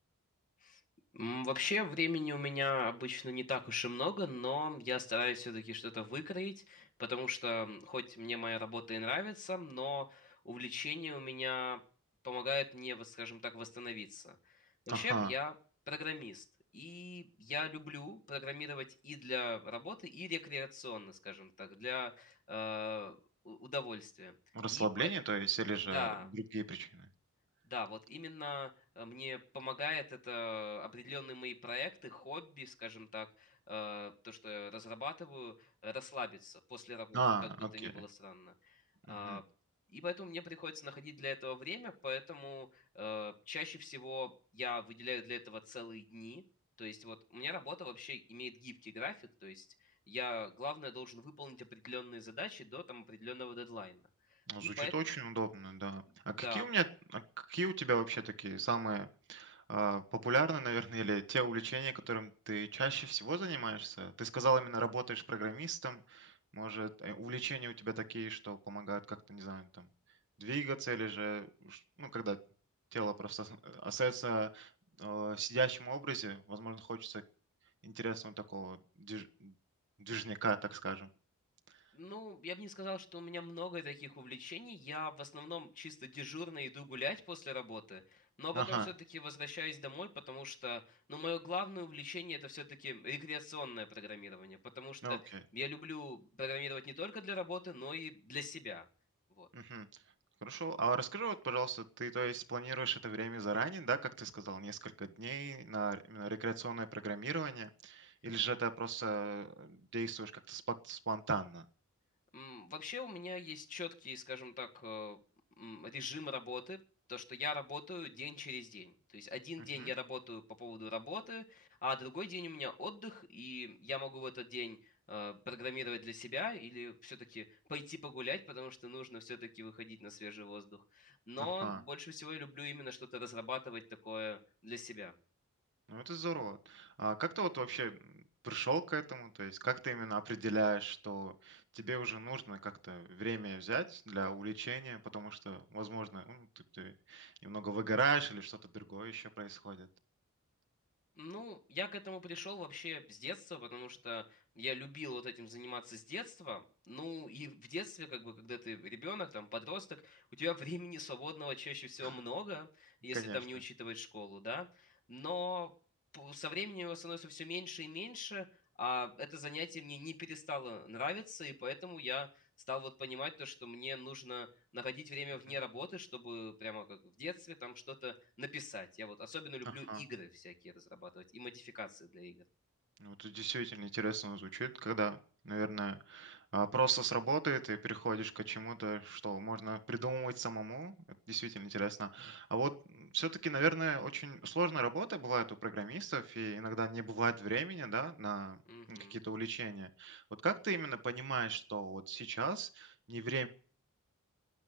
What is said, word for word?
М, вообще времени у меня обычно не так уж и много, но я стараюсь все-таки что-то выкроить, потому что м, хоть мне моя работа и нравится, но увлечение у меня помогает мне, вот скажем так, восстановиться. Вообще, Ага. я программист, и я люблю программировать и для работы, и рекреационно, скажем так, для э, у- удовольствия. И Расслабление, то поэтому, есть, или же да, другие причины? да, вот именно, э, мне помогает это определенные мои проекты, хобби, скажем так, э, то, что я разрабатываю, э, расслабиться после работы, как А, бы то ни окей. было странно. Мгм. А, и поэтому мне приходится находить для этого время, поэтому, э, чаще всего я выделяю для этого целые дни. То есть вот у меня работа вообще имеет гибкий график, то есть я, главное, должен выполнить определенные задачи до там определенного дедлайна. Ну, И звучит поэтому, очень удобно, да. А какие у да. меня, а какие у тебя вообще такие самые а, популярные, наверное, или те увлечения, которым ты чаще всего занимаешься? Ты сказал, именно работаешь программистом. Может, э, увлечения у тебя такие, что помогают как-то, не знаю, там, двигаться, или же, уж, ну, когда тело просто с- э, остается э, в сидящем образе, возможно, хочется интересного такого движ- движняка, так скажем. Ну, я бы не сказал, что у меня много таких увлечений. Я в основном чисто дежурно иду гулять после работы, но потом Ага, все-таки возвращаюсь домой, потому что, ну, мое главное увлечение это все-таки рекреационное программирование, потому ну что окей. я люблю программировать не только для работы, но и для себя. Вот. Мгм. Хорошо. А расскажи вот, пожалуйста, ты, то есть, планируешь это время заранее, да, как ты сказал, несколько дней на именно рекреационное программирование, или же это просто э, действуешь как-то спак- спонтанно? М, вообще у меня есть четкий, скажем так, э, м, режим работы. То, что я работаю день через день. То есть один день Мгм. я работаю по поводу работы, а другой день у меня отдых, и я могу в этот день э, программировать для себя или все-таки пойти погулять, потому что нужно все-таки выходить на свежий воздух. Но Ага. больше всего я люблю именно что-то разрабатывать такое для себя. Ну, это здорово. А как ты вот вообще м, пришел к этому? То есть как ты именно определяешь, что тебе уже нужно как-то время взять для увлечения, потому что, возможно, ну, ты, ты немного выгораешь или что-то другое еще происходит? Ну, я к этому пришел вообще с детства, потому что я любил вот этим заниматься с детства. Ну, и в детстве, как бы, когда ты ребенок, там, подросток, у тебя времени свободного чаще всего много, если там не Конечно. учитывать школу, да. Но п- со временем его становится все меньше и меньше, а это занятие мне не перестало нравиться, и поэтому я стал вот понимать то, что мне нужно находить время вне Мгм. работы, чтобы прямо как в детстве там что-то написать. Я вот особенно люблю Ага. игры всякие разрабатывать и модификации для игр. Ну, это действительно интересно звучит, когда, наверное, а, просто сработает и переходишь к чему-то, что можно придумывать самому. Это действительно интересно. А вот все-таки, наверное, очень сложная работа бывает у программистов, и иногда не бывает времени, да, на м, Мгм. какие-то увлечения. Вот как ты именно понимаешь, что вот сейчас не время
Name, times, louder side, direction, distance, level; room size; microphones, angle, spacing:
voice 1, 1.1-11.8 12.2-14.6 14.9-15.5 15.9-16.5 16.7-23.2 23.4-24.3 24.7-25.1 25.9-26.3 27.7-28.7 29.0-37.2 37.7-38.8 39.1-39.4 39.9-46.4 46.8-49.7 50.1-54.0 54.6-54.9 56.4-56.6 81.9-95.2 95.5-98.8 99.4-99.5 112.3-115.2 115.6-116.8 117.1-124.8 125.1-135.1 151.2-165.7 166.1-168.5 168.8-172.3 172.7-174.5 174.7-182.4 198.7-199.2, left 4 dB, 35° left, 1.7 m, -42 dB
voice 2, 14.9-15.3 24.5-26.1 26.5-27.1 37.1-38.0 39.1-39.4 54.5-56.8 57.1-69.9 70.4-72.4 72.9-74.7 75.0-77.2 77.8-79.5 80.0-81.1 88.5-88.9 95.0-95.4 99.5-99.9 100.4-111.6 119.7-119.9 131.6-131.8 135.9-138.0 138.4-146.5 146.7-149.9 162.0-162.1 163.1-163.4 179.9-180.0 183.0-185.2 185.4-190.9 191.3-198.6 198.9-203.5, right 4 dB, 55° right, 1.4 m, -37 dB
12.0 x 11.0 x 9.5 m
head